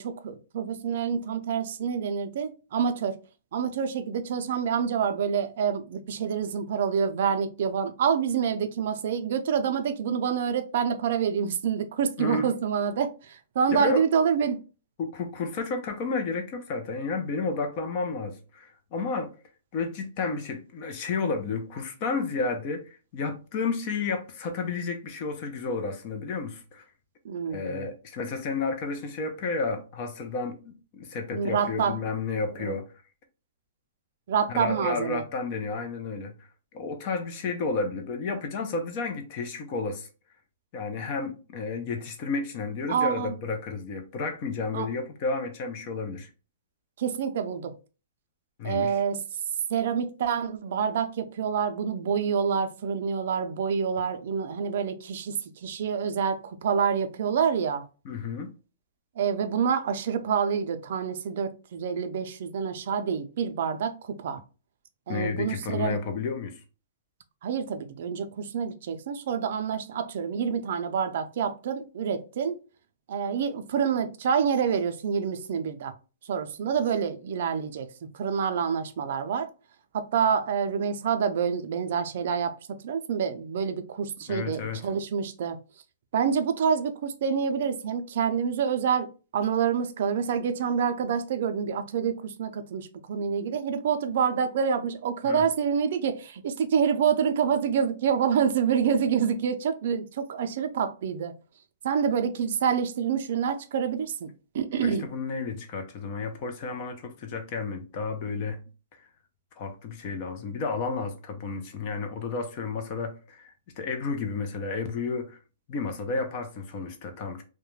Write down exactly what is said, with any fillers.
çok profesyonelin tam tersi ne denirdi? Amatör. Amatör şekilde çalışan bir amca var, böyle e, bir şeyleri zımparalıyor, vernikliyor falan. Al bizim evdeki masayı, götür adama de ki bunu bana öğret, ben de para vereyim üstünde, kurs gibi Hmm. olsun bana de. Sana da Ya aktivite olur benim. bu ku- kursa çok takılmaya gerek yok zaten. Yani benim odaklanmam lazım. Ama böyle cidden bir şey şey olabilir. Kurstan ziyade yaptığım şeyi yap, satabilecek bir şey olsa güzel olur aslında, biliyor musun? Hmm. Ee, işte mesela senin arkadaşın şey yapıyor ya, hasırdan sepet yapıyor, Rattan. bilmem ne yapıyor. Rattan Ra, ra, malzeme. rattan deniyor, aynen öyle. O tarz bir şey de olabilir. Böyle yapacaksın, satacaksın ki teşvik olasın. Yani hem e, yetiştirmek için, hem diyoruz ya Aa, arada bırakırız diye. Bırakmayacağım, böyle aa, yapıp devam edeceğim bir şey olabilir. kesinlikle buldum. Neymiş? Ee, seramikten bardak yapıyorlar, bunu boyuyorlar, fırınlıyorlar, boyuyorlar. İna- Hani böyle kişisi kişiye özel kupalar yapıyorlar ya. Hı hı. E, ve bunlar aşırı pahalı gidiyor. Tanesi dört yüz elli beş yüzden aşağı değil. Bir bardak kupa. Ne, E, bunu evdeki fırına seram yapabiliyor muyuz? Hayır, tabii ki de önce kursuna gideceksin. Sonra da anlaştın. Atıyorum yirmi tane bardak yaptın, ürettin. E, ye- fırınlayacağın yere veriyorsun yirmisini birden. Sonrasında da böyle ilerleyeceksin. Fırınlarla anlaşmalar var. Hatta e, Rümeysa da böyle benzer şeyler yapmıştı, hatırlıyor musun? Be- Böyle bir kurs Evet, şeyde evet. çalışmıştı. Bence bu tarz bir kurs deneyebiliriz. Hem kendimize özel anılarımız kalır. Mesela geçen bir arkadaşta gördüm, bir atölye kursuna katılmış bu konuyla ilgili. Harry Potter bardakları yapmış. O kadar Hı. sevimliydi ki. İçtikçe Harry Potter'ın kafası gözüküyor falan, süpürgesi gözüküyor. Çok çok aşırı tatlıydı. Sen de böyle kişiselleştirilmiş ürünler çıkarabilirsin. Ya işte bunu neyle çıkartacağız ama, ya porselen bana çok sıcak gelmedi. Daha böyle farklı bir şey lazım. Bir de alan lazım tabii bunun için. Yani odada asıyorum, masada işte Ebru gibi mesela. Ebru'yu bir masada yaparsın sonuçta. Tam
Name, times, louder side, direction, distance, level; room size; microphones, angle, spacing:
voice 1, 0.0-3.2 3.5-14.6 27.2-27.9 31.3-32.0 32.6-32.8 34.3-35.2 42.9-43.3 44.7-44.9 47.0-47.7 48.6-49.2 49.7-57.9 59.2-64.4 65.1-66.0 67.4-72.6 73.1-75.9 76.2-79.5 79.9-85.6 86.1-89.1 89.3-101.3 101.8-104.3 104.5-105.1, right 7 dB, 55° right, 0.4 m, -27 dB
voice 2, 13.7-14.0 15.0-19.3 19.7-26.8 27.5-32.9 34.5-36.3 36.7-40.1 40.7-46.3 48.6-48.9 58.0-58.5 65.1-66.6 84.3-84.8 95.2-95.4 104.8-108.6 109.0-109.1 109.6-115.4 115.7-117.4, left 4 dB, 35° left, 0.5 m, -31 dB
2.3 x 2.1 x 3.0 m
hypercardioid pair, 160°, 0 cm